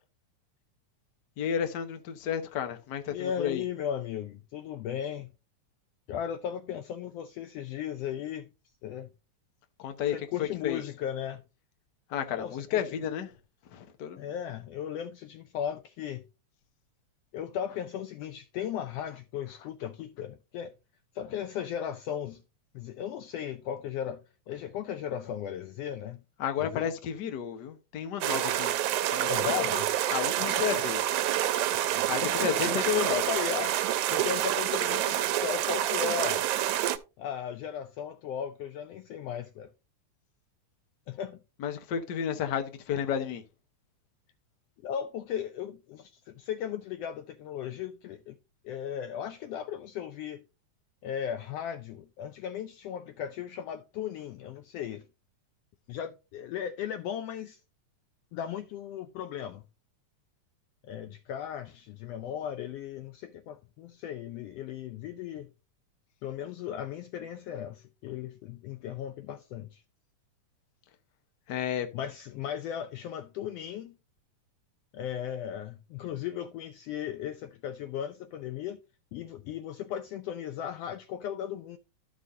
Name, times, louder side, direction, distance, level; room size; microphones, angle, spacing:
voice 1, 1.4-3.6 9.8-10.8 12.1-13.3 13.7-14.3 26.4-28.7 29.1-29.7 30.1-31.0 32.1-33.2 41.6-43.4 71.5-71.9, left 8 dB, 65° left, 1.0 m, -32 dB
voice 2, 3.1-5.3 6.1-8.5 8.8-9.1 10.1-11.4 12.4-13.0 14.2-16.3 17.3-20.7 21.1-22.4 22.7-26.2 26.6-26.9 29.2-29.9 30.4-30.9 31.7-33.8 34.1-36.5 37.2-39.7 41.1-41.4 44.8-48.4 48.6-50.4 51.0-55.1 55.9-57.6 58.3-59.6 60.8-65.5 66.2-69.8 71.9-74.0 74.9-78.8 79.1-81.8, left 9 dB, 85° left, 1.3 m, -36 dB
sound 1, 28.2-37.0, right 12 dB, 85° right, 2.0 m, -28 dB
12.5 x 6.1 x 2.7 m
omnidirectional pair, 3.4 m